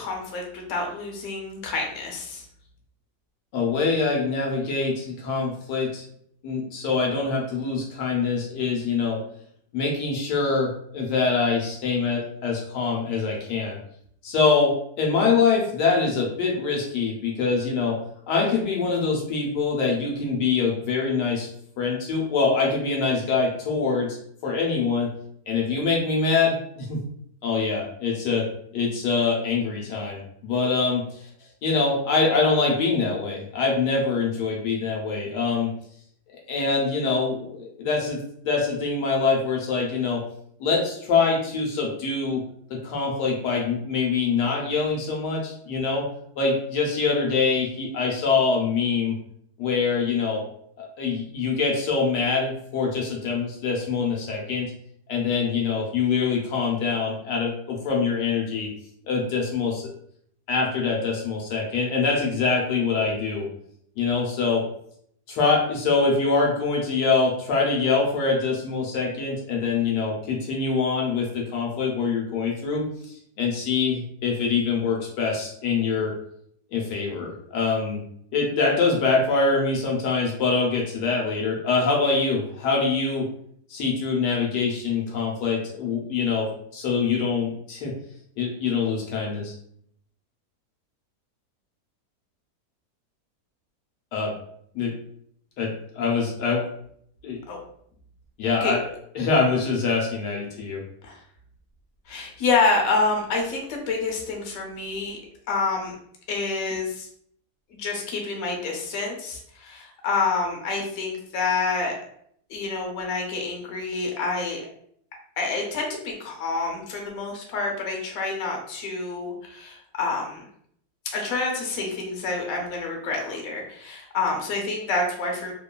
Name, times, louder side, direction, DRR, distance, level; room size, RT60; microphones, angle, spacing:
voice 1, 0.0-2.5 97.5-97.6 98.6-98.7 101.0-101.2 102.1-105.2 105.5-105.9 106.3-107.1 107.7-111.9 112.5-114.6 115.4-120.4 121.1-125.5, left 3 dB, 65° left, 0 dB, 1.0 m, -27 dB
voice 2, 3.5-6.0 6.4-9.2 9.7-13.8 14.2-18.0 18.3-21.5 21.8-24.2 24.4-25.1 25.5-27.0 27.4-28.5 28.7-31.0 31.6-35.7 36.5-40.2 40.6-42.4 42.7-46.0 46.4-49.2 49.6-50.4 50.8-54.7 55.1-58.7 59.1-59.9 60.5-63.5 64.0-64.6 65.3-72.8 73.4-76.1 76.7-78.0 78.3-83.3 83.7-87.9 88.4-89.5 94.1-94.3 94.7-94.9 95.6-96.7 97.2-97.4 98.4-98.8 99.1-100.8, left 4 dB, 80° left, -1 dB, 1.2 m, -24 dB
2.9 x 2.2 x 2.2 m, 0.67 s
omnidirectional pair, 1.8 m